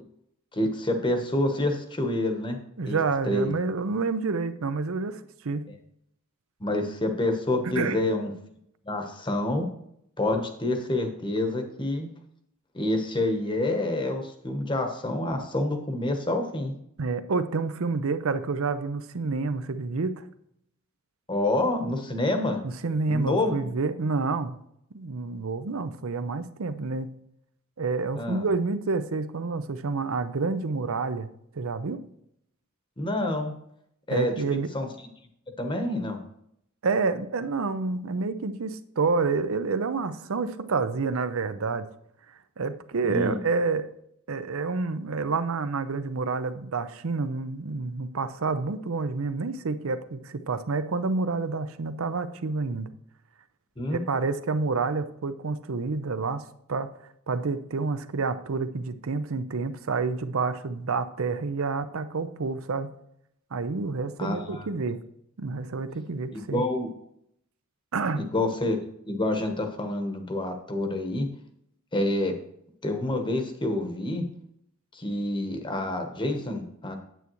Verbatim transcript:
Que você pensou, você já assistiu ele, né? Esse Já, já, mas três. eu não lembro direito, não, mas eu já assisti. Mas se a pessoa quiser um filme de ação, pode ter certeza que esse aí é, é os filmes de ação, ação do começo ao fim. É, ô, tem um filme dele, cara, que eu já vi no cinema, você acredita? Ó, no No cinema? cinema, eu fui Novo? ver. Não, novo não, foi há mais tempo, né? É, é um filme de Ah, dois mil e dezesseis, quando lançou, chama A Grande Muralha. Você já viu? não. É, É de ele. ficção científica também? Não. É, é não, é meio que de história. Ele, ele é uma ação e fantasia, na verdade. É porque Hum, é, é, é um, é lá na, na Grande Muralha da China, no, no passado, muito longe mesmo, nem sei que época que se passa, mas é quando a muralha da China estava ativa ainda. É, hum, parece que a muralha foi construída lá para deter umas criaturas que de tempos em tempos sair debaixo da terra e ia atacar o povo, sabe? Aí o resto você vai ter que ah, ver. O resto você vai ter que ver para você. igual, igual você, igual a gente tá falando do ator aí, é, teve uma vez que eu vi que a Jason, a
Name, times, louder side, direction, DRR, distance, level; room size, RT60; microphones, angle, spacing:
voice 1, 0.5-2.6 2.8-3.0 3.3-3.5 6.6-8.3 8.8-9.7 10.2-12.1 12.7-16.7 21.3-22.6 23.1-23.7 28.2-28.4 33.0-33.5 34.1-34.3 34.7-34.9 35.6-36.2 43.0-43.4 53.8-54.0 64.2-64.7 66.3-66.9 68.2-68.8 69.1-71.3 71.9-72.3 72.8-74.3 74.9-77.0, left 1 dB, 20° left, 5 dB, 1.0 m, -27 dB
voice 2, 2.8-5.6 7.8-8.0 17.0-20.2 22.6-24.6 24.9-27.2 27.8-31.3 31.5-32.0 34.1-34.7 36.8-41.9 42.6-43.9 44.3-52.9 53.9-56.4 56.7-56.9 57.3-62.9 63.5-65.0 65.4-66.6 67.9-68.2, right 4 dB, 70° right, 12 dB, 0.6 m, -28 dB
9.1 x 8.2 x 3.1 m, 0.74 s
head